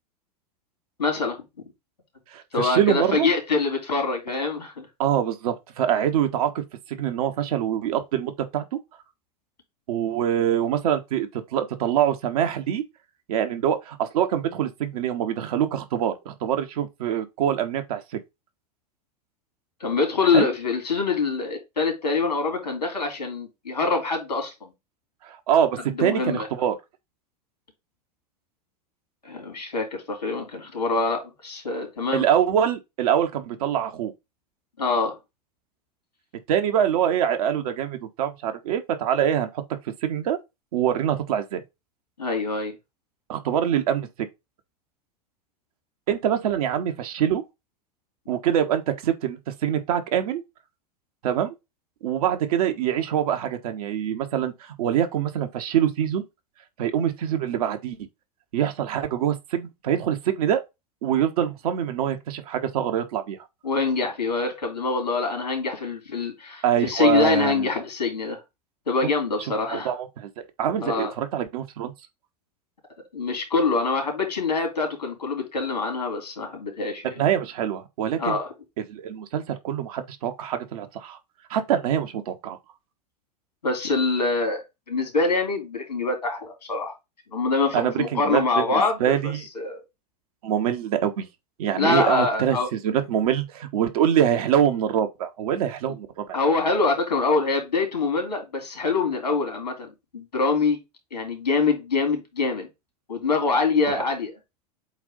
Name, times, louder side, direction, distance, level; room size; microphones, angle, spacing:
voice 1, 1.0-1.4 2.5-4.9 19.8-24.7 25.9-26.5 29.2-32.2 34.8-35.2 42.2-42.7 63.6-68.4 68.9-69.9 70.8-71.1 73.1-77.1 78.2-78.5 83.6-86.9 87.3-89.8 91.7-92.7 96.3-100.8 101.1-102.7 103.1-104.3, left 4 dB, 85° left, 3.0 m, -25 dB
voice 2, 2.3-3.3 5.0-6.6 6.9-8.6 9.9-12.8 13.3-18.0 20.3-20.5 25.2-26.7 32.1-34.1 36.5-39.6 40.0-40.4 40.7-41.6 43.3-44.1 46.1-47.4 48.3-50.4 51.2-51.5 52.0-56.2 56.8-58.1 58.5-60.6 61.0-63.4 66.6-67.7 69.7-70.3 70.6-71.9 77.0-78.3 78.9-81.2 81.5-82.6 87.7-89.5 90.4-91.2 91.6-96.4 103.9-104.0, right 9 dB, 65° right, 1.4 m, -24 dB
8.0 x 2.7 x 5.2 m
hypercardioid pair, 90°, 21 cm